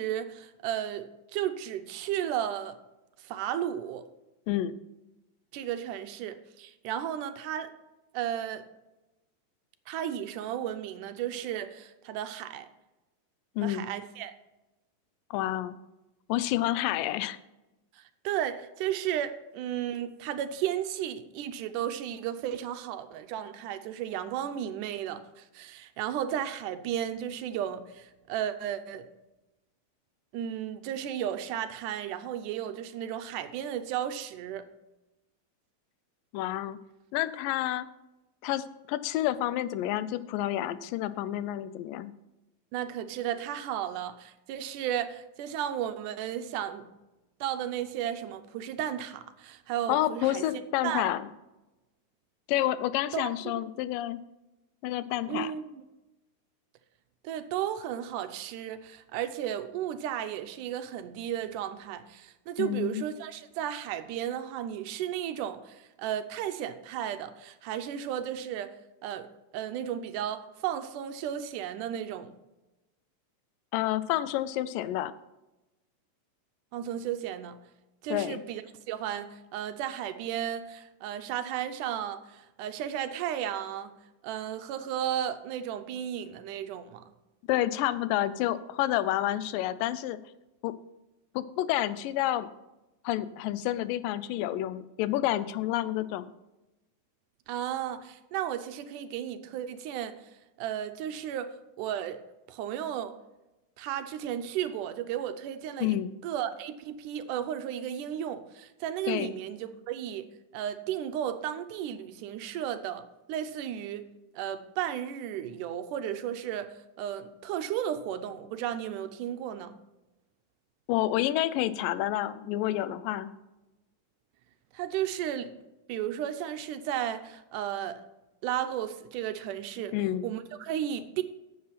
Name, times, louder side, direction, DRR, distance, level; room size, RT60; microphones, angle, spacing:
voice 1, 0.0-2.8 3.2-4.0 5.5-7.7 8.1-8.6 9.9-12.7 13.6-14.3 17.9-29.1 30.3-34.7 42.7-46.9 47.4-51.1 53.1-53.3 55.3-55.8 57.2-68.7 69.0-69.3 69.5-72.3 76.7-77.6 78.0-78.6 78.9-84.0 84.2-87.1 97.5-100.2 100.6-102.2 102.5-103.1 103.8-110.3 110.5-114.1 114.3-119.7 124.7-125.5 125.9-128.0 128.4-130.0 130.2-131.2, right 10 dB, 80° right, 9 dB, 2.1 m, -34 dB
voice 2, 4.5-4.8 13.6-13.9 15.3-15.8 16.3-17.4 36.3-36.8 37.1-37.9 38.4-42.1 49.9-51.2 52.5-54.2 54.8-55.5 62.6-63.1 73.7-75.1 78.1-78.4 87.5-90.2 90.6-90.7 91.4-92.5 93.0-96.3 105.8-106.1 109.1-109.4 120.9-123.3 129.9-130.3, left 13 dB, 90° left, 15 dB, 2.3 m, -29 dB
9.7 x 7.5 x 5.7 m, 1.0 s
omnidirectional pair, 3.8 m